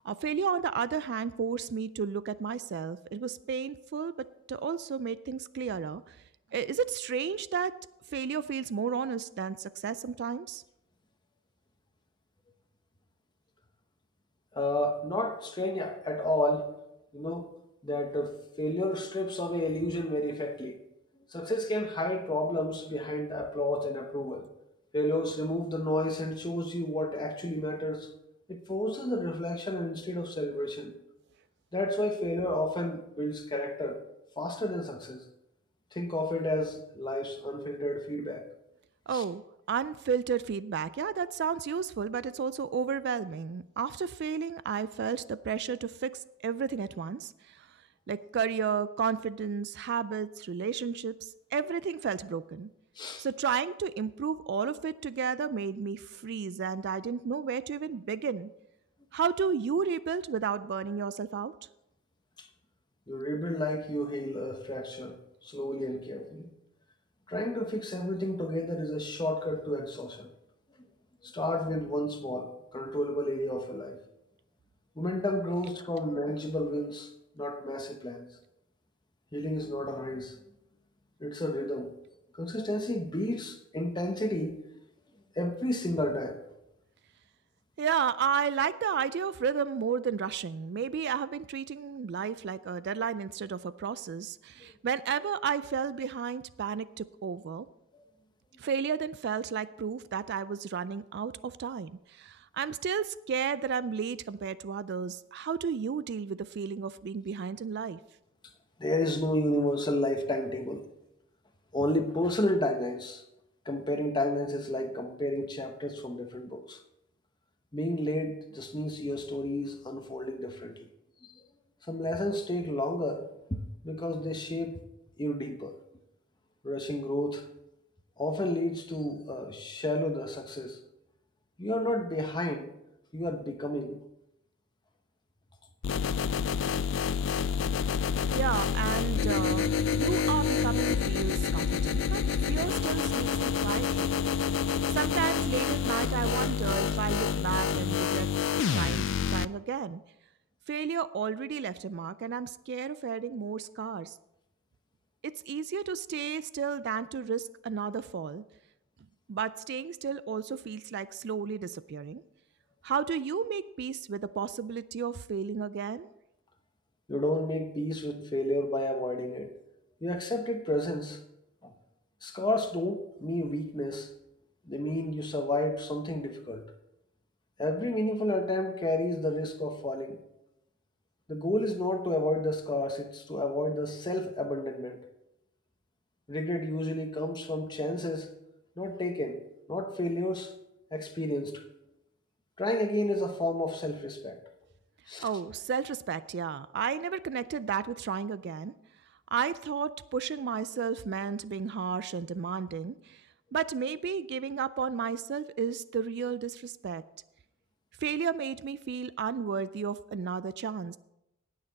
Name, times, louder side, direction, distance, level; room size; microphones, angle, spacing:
voice 1, 0.0-6.2 6.5-7.7 8.1-10.6 39.1-39.4 39.7-47.7 48.1-52.7 53.2-58.5 59.1-61.5 87.8-97.7 98.6-108.0 138.3-150.0 150.7-154.1 155.2-158.4 159.3-162.2 162.8-166.1 195.2-198.7 199.3-203.2 203.5-207.0 208.0-211.0, right 7 dB, 55° right, 0.3 m, -32 dB
voice 2, 14.5-16.7 17.1-17.5 17.8-20.8 21.3-24.5 24.9-28.1 28.5-31.0 31.7-34.0 34.4-35.2 35.9-38.4 39.1-39.2 53.0-53.2 62.4-62.5 63.1-66.5 67.3-70.3 71.2-74.0 75.0-77.1 77.4-78.3 79.3-80.4 81.2-81.9 82.3-84.6 85.4-86.4 108.8-110.8 111.7-113.2 113.7-116.8 117.7-120.9 121.9-124.7 125.2-125.7 126.6-127.5 128.2-130.8 131.6-132.7 133.1-134.0 167.1-169.5 170.0-171.2 171.6-171.7 172.2-174.1 174.6-176.6 177.6-180.2 181.3-185.0 186.3-188.3 188.8-189.4 189.7-190.5 190.9-191.6 192.6-194.4 195.1-195.3, left 1 dB, 20° left, 1.0 m, -31 dB
sound 1, 135.8-149.4, left 7 dB, 65° left, 0.3 m, -28 dB
18.5 x 6.5 x 4.0 m
head